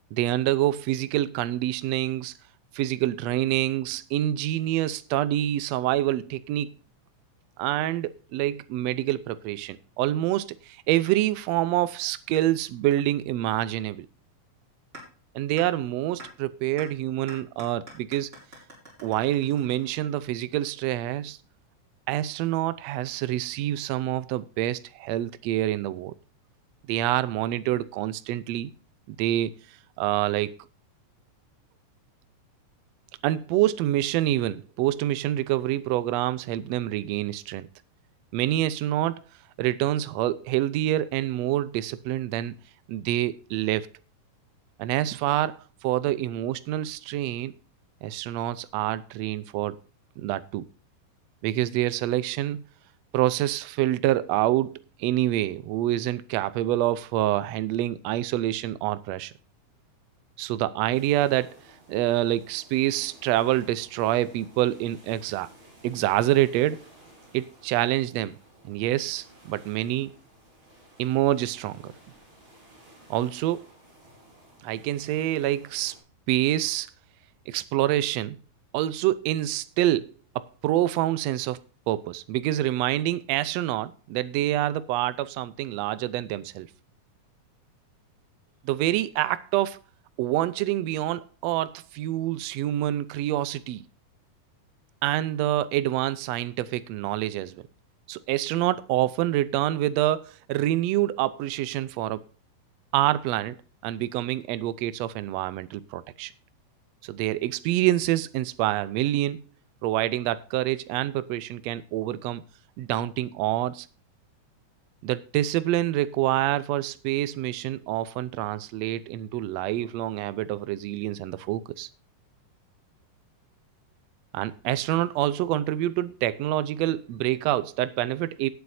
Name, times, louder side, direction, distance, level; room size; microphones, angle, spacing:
voice 1, 0.1-2.3 2.7-6.8 7.6-14.1 15.3-18.3 19.0-21.4 22.1-26.1 26.9-28.7 29.1-29.5 30.0-30.5 33.2-37.7 38.3-39.2 39.6-42.6 42.9-43.9 44.8-47.5 48.0-49.8 50.2-50.7 51.4-52.7 53.1-59.3 60.4-61.5 61.9-65.5 65.8-66.8 67.3-68.3 68.7-70.1 71.0-71.9 73.1-73.6 74.6-75.9 76.3-76.9 77.5-78.4 78.7-81.6 81.9-86.7 88.6-89.8 90.2-93.8 95.0-97.6 98.1-100.2 100.5-102.2 102.9-103.6 103.8-106.3 107.0-109.5 109.8-112.4 112.8-113.9 115.0-121.9 124.3-128.5, right 14 dB, 80° right, 1.5 m, -26 dB
sound 1, 14.9-15.0 15.6-15.7 16.2-16.3 16.8-16.9 17.3-20.2, right 1 dB, 20° right, 4.6 m, -44 dB
sound 2, 60.9-76.0, right 1 dB, 55° right, 6.9 m, -55 dB
17.5 x 8.1 x 2.7 m
omnidirectional pair, 3.7 m